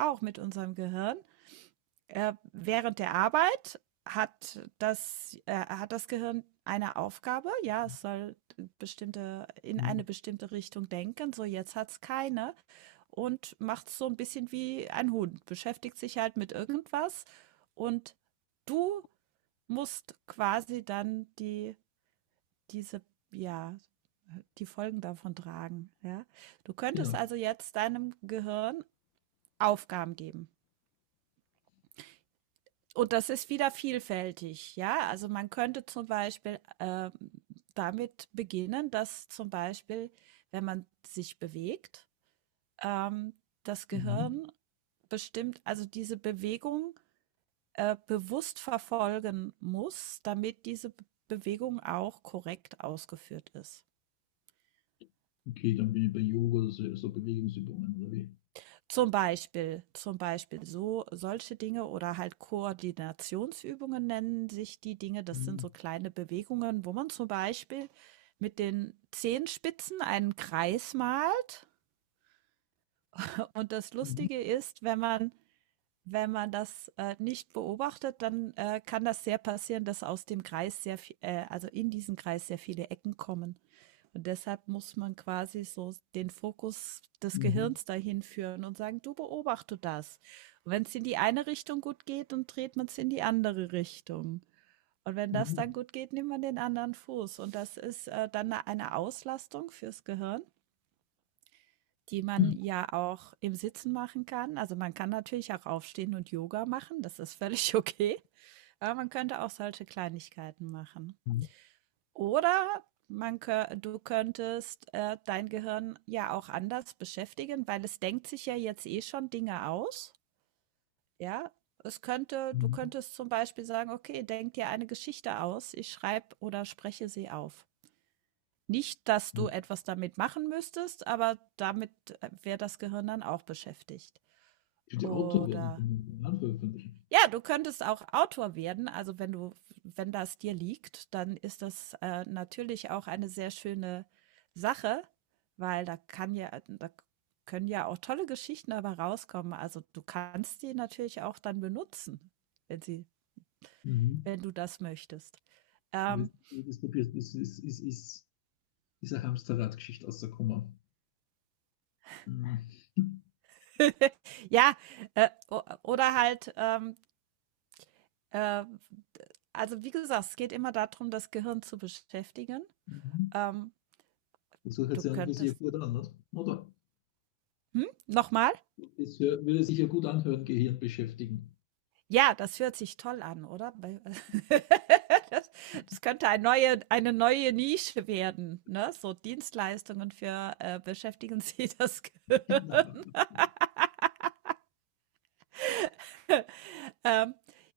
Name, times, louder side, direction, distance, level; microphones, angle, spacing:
voice 1, 0.0-1.7 2.1-3.8 4.1-17.4 17.8-18.0 18.7-19.0 19.7-20.0 20.4-21.8 22.7-23.0 23.3-23.8 24.3-28.8 29.6-30.5 32.0-32.1 33.0-37.3 37.8-40.1 40.5-40.8 41.1-41.8 42.8-43.3 43.7-44.5 45.1-46.9 47.8-50.9 51.3-53.8 58.6-71.6 73.2-75.3 76.1-83.5 84.1-94.4 95.1-100.4 102.1-111.1 112.2-112.8 113.1-120.1 121.2-121.5 121.8-127.5 128.7-134.1 135.0-135.8 137.1-139.5 140.0-144.0 144.6-145.1 145.6-146.9 147.5-152.2 152.7-153.0 154.3-155.2 155.9-156.3 162.1-162.3 163.8-167.0 168.3-169.0 169.5-172.7 173.3-173.7 175.2-175.3 177.7-178.6 182.1-192.0 192.3-194.6 195.5-197.4, right 16 dB, 75° right, 2.4 m, -33 dB
voice 2, 43.9-44.3 55.5-58.4 65.3-65.7 74.0-74.3 87.3-87.7 95.3-95.6 102.4-102.6 111.3-111.5 122.5-122.9 129.4-129.5 134.9-137.0 153.8-154.3 156.1-158.2 159.0-160.7 162.3-163.2 172.9-173.3 174.7-176.7 179.0-181.5 192.5-192.6, left 17 dB, 85° left, 2.6 m, -32 dB
omnidirectional pair, 4.2 m